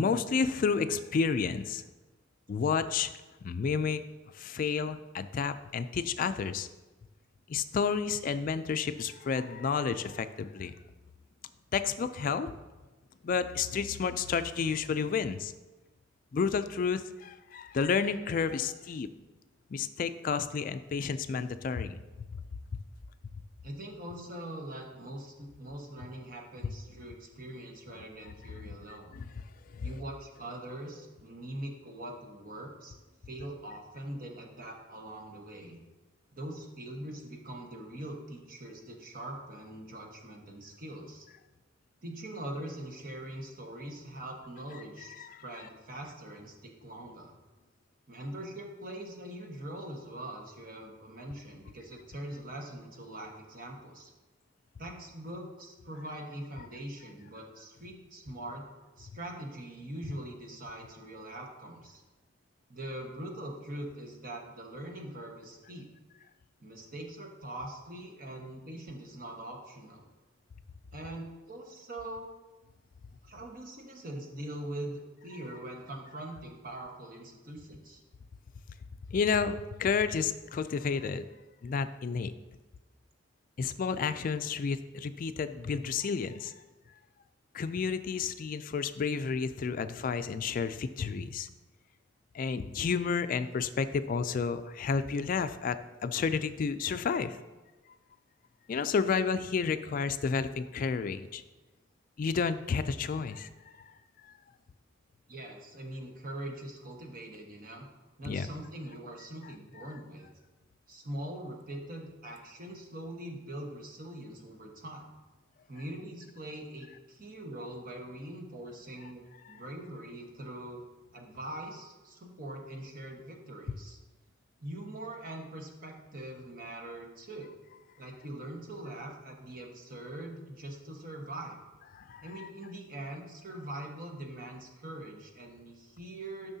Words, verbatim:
Mostly through experience. Watch, mimic, fail, adapt, and teach others. Stories and mentorship spread knowledge effectively. Textbook help, but street smart strategy usually wins. Brutal truth, the learning curve is steep, mistake costly, and patience mandatory. I think also that most most learning happens through experience rather than theory alone. You watch others mimic what works, fail often, then adapt along the way. Those failures become the real teachers that sharpen judgment and skills. Teaching others and sharing stories help knowledge spread faster and stick longer. Mentorship plays a huge role as well, as you have mentioned, because it turns lessons into life examples. Textbooks provide a foundation, but street smart strategy usually decides real outcomes. The brutal truth is that the learning curve is steep. Mistakes are costly and patience is not optional. And also, how do citizens deal with fear when confronting powerful institutions? You know, courage is cultivated, not innate. Small actions re- repeated build resilience. Communities reinforce bravery through advice and shared victories. And humor and perspective also help you laugh at absurdity to survive. You know, survival here requires developing courage. You don't get a choice. Yes, I mean, courage is cultivated, you know, not Yeah. something you are simply born with. Small, repeated actions slowly build resilience over time. Communities play a key role by reinforcing bravery through advice, support, and shared victories. Humor and perspective matter too. Like you learn to laugh at the absurd just to survive. I mean, in the end, survival demands courage, and here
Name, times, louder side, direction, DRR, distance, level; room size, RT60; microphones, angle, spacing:
voice 1, 0.0-1.8 2.5-3.1 3.4-4.0 4.3-6.7 7.5-10.7 11.7-12.5 13.2-15.5 16.3-19.1 19.7-22.0 26.6-26.7 29.1-29.2 29.7-29.9 45.2-45.4 79.1-81.2 81.6-82.3 83.6-86.5 87.5-91.5 92.3-95.8 96.0-97.4 98.7-101.4 102.2-103.5 103.8-103.9 108.2-108.5 131.9-132.5, left 5 dB, 45° left, 11 dB, 0.3 m, -31 dB
voice 2, 23.6-29.2 29.8-32.9 33.3-35.8 36.3-41.3 42.0-47.3 48.1-54.1 54.8-58.7 59.0-62.0 62.7-65.9 66.6-70.0 70.9-72.3 73.2-78.0 105.3-107.9 108.2-110.3 110.9-115.1 115.7-120.8 121.1-124.0 124.6-127.5 128.0-131.6 132.2-136.5, right 1 dB, 50° right, 1 dB, 1.3 m, -42 dB
12.5 x 6.2 x 2.7 m, 1.2 s
head